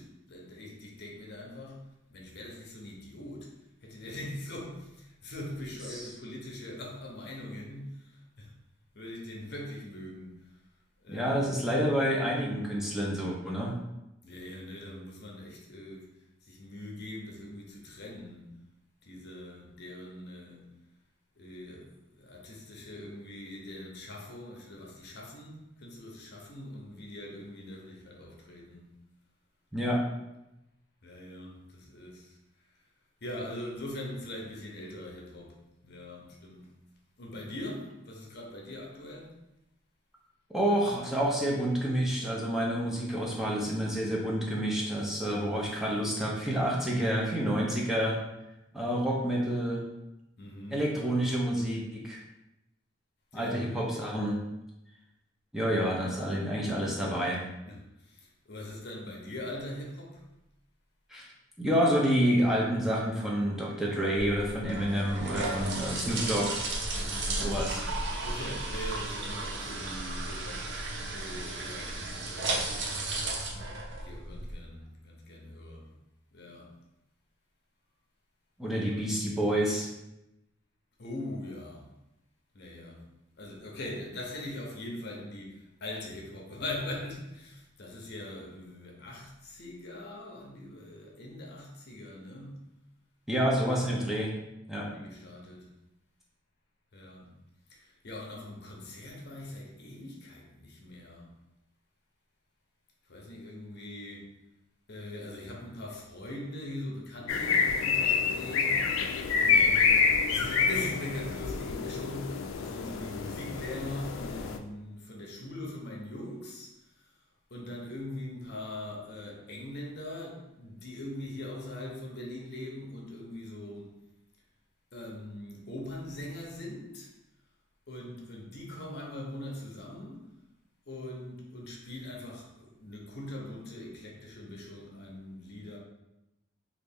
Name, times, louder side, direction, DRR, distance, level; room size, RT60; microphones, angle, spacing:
voice 1, 0.0-3.5 3.8-8.5 8.9-10.6 11.0-11.7 14.2-16.1 16.4-18.6 19.0-20.7 21.4-29.0 31.0-32.4 33.2-36.7 37.2-39.4 50.4-50.8 53.3-53.6 57.6-60.2 65.4-66.3 66.9-67.5 68.2-70.7 71.1-72.7 73.2-73.3 74.0-75.9 76.3-76.7 78.8-79.1 81.0-81.9 82.5-83.1 83.4-92.6 94.8-95.7 96.9-97.3 97.7-101.3 103.1-104.3 104.9-108.9 109.3-110.0 110.3-116.7 116.9-117.2 117.5-123.9 124.9-127.1 127.9-130.3 130.9-135.8, left 1 dB, 55° left, -1 dB, 0.7 m, -42 dB
voice 2, 11.1-13.7 29.7-30.0 40.5-48.2 48.7-49.8 50.7-52.2 53.3-54.4 55.5-57.5 61.1-61.3 61.6-66.6 67.4-67.8 78.6-79.9 93.3-94.3 94.7-94.9, equal, ahead, -4 dB, 0.5 m, -28 dB
sound 1, 64.2-74.5, right 2 dB, 60° right, 0.6 m, -34 dB
sound 2, 107.3-114.6, left 5 dB, 85° left, 0.3 m, -27 dB
3.2 x 2.5 x 3.5 m, 0.90 s
head